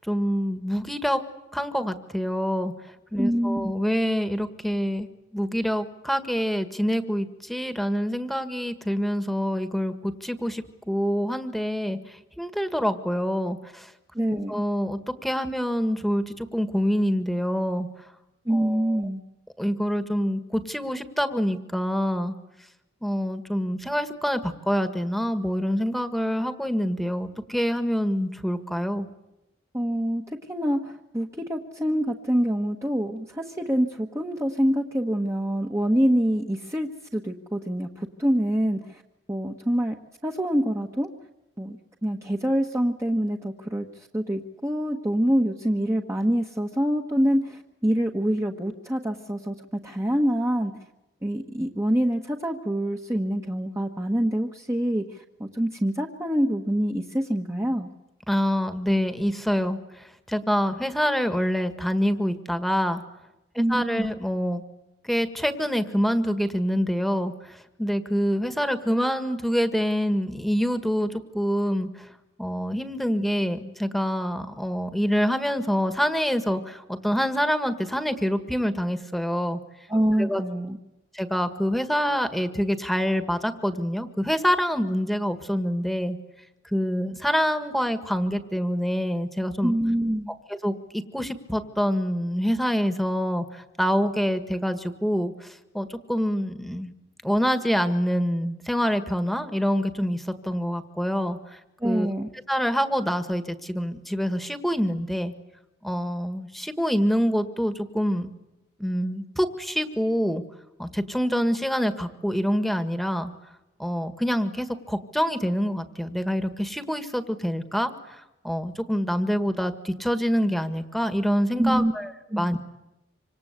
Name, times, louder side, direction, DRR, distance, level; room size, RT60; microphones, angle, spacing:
voice 1, 0.1-1.2 1.5-2.7 3.1-5.1 5.3-13.9 14.5-17.9 18.5-19.0 19.6-22.3 23.0-29.1 58.3-63.0 63.7-64.6 65.0-72.1 72.4-79.6 80.2-80.4 81.1-86.2 86.7-89.8 90.5-96.9 97.2-102.1 102.5-105.3 105.8-108.3 108.8-110.4 110.8-113.3 113.8-122.6, equal, ahead, 9 dB, 1.7 m, -26 dB
voice 2, 3.2-3.7 14.1-14.5 18.5-19.2 29.7-30.2 30.5-39.0 39.3-40.0 40.2-41.1 41.6-41.8 42.0-43.8 44.1-50.7 51.2-57.9 63.6-64.1 79.9-80.8 89.6-90.3 101.8-102.3 121.6-121.9 122.3-122.5, equal, 15° right, 2 dB, 1.4 m, -25 dB
26.5 x 26.5 x 8.2 m, 0.93 s
head